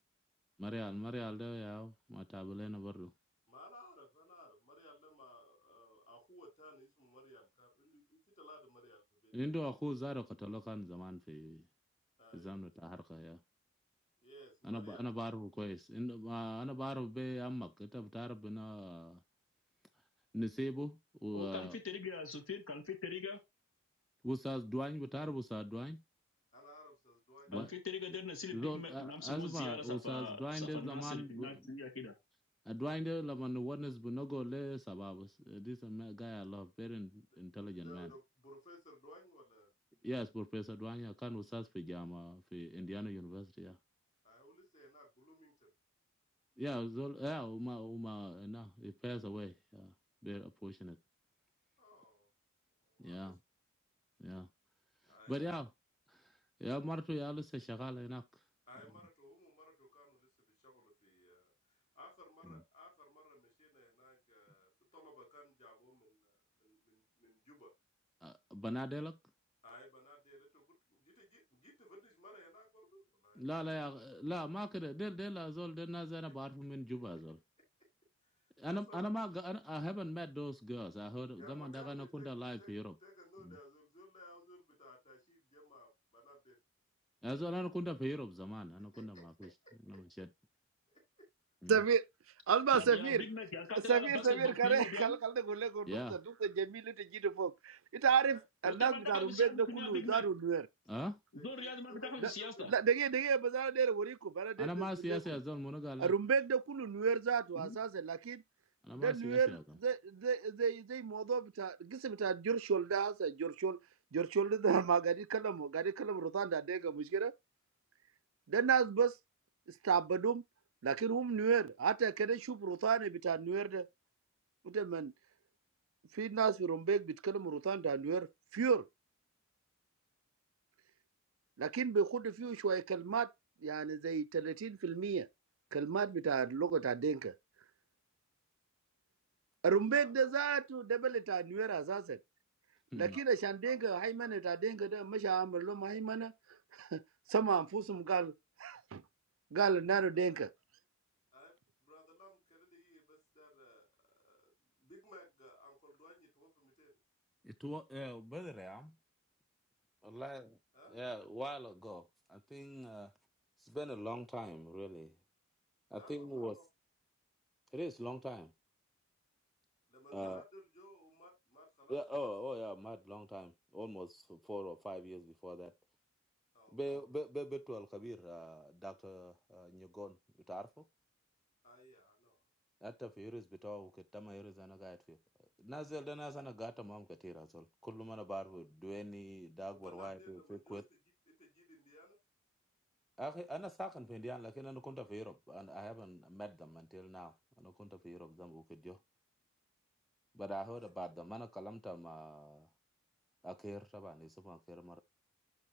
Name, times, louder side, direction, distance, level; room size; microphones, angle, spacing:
voice 1, 0.6-3.1 9.3-11.6 12.3-13.4 14.6-19.2 20.3-21.8 24.2-26.0 27.5-27.7 28.5-31.6 32.7-38.1 40.0-43.8 46.6-49.9 50.2-51.0 53.0-53.4 54.2-54.5 55.0-55.7 56.1-58.4 62.5-62.6 68.2-69.2 73.4-77.4 78.6-83.0 83.4-83.6 87.2-89.5 89.9-90.3 91.6-91.8 95.9-96.2 100.9-101.2 104.6-106.1 108.8-109.8 142.9-143.2 157.4-159.0 160.0-160.6 160.9-163.1 163.6-165.1 165.9-166.6 167.7-168.5 170.1-170.4 171.9-175.7 176.7-180.2 180.5-180.8 182.8-185.2 185.6-190.8 193.2-199.0 200.3-202.7 203.4-205.0, equal, ahead, 0.4 m, -43 dB
voice 2, 3.5-9.6 12.2-12.5 14.2-15.1 26.5-27.8 37.8-39.7 44.2-45.7 51.8-52.3 52.8-53.3 55.0-55.6 58.7-67.7 69.6-73.7 77.8-77.9 78.6-79.1 81.4-82.3 82.6-82.7 83.0-86.6 88.9-90.3 90.9-91.3 91.7-91.8 94.2-94.4 98.2-98.4 101.3-102.7 139.7-140.4 143.0-143.2 143.6-143.8 144.1-144.3 150.3-150.4 151.3-153.9 154.2-157.0 160.7-161.0 165.9-166.6 169.9-172.0 176.5-176.8 181.6-182.4 189.7-191.0 191.3-192.2 200.5-200.7, left 1 dB, 35° left, 6.0 m, -58 dB
voice 3, 21.3-23.4 27.5-32.1 92.7-95.2 98.6-100.2 101.3-102.7 107.5-107.8, left 4 dB, 80° left, 2.0 m, -43 dB
voice 4, 91.7-92.0 92.5-93.3 93.9-100.7 102.2-102.3 102.7-105.2 106.0-108.4 109.0-113.8 114.1-117.3 118.5-119.1 119.8-120.4 120.8-123.9 124.6-125.1 126.1-128.9 131.6-133.3 133.6-135.3 135.7-137.3 139.6-142.2 143.0-146.3 146.7-147.0 147.3-148.3 148.6-149.0 149.5-150.5, right 6 dB, 80° right, 0.5 m, -33 dB
12.0 x 4.8 x 3.1 m
head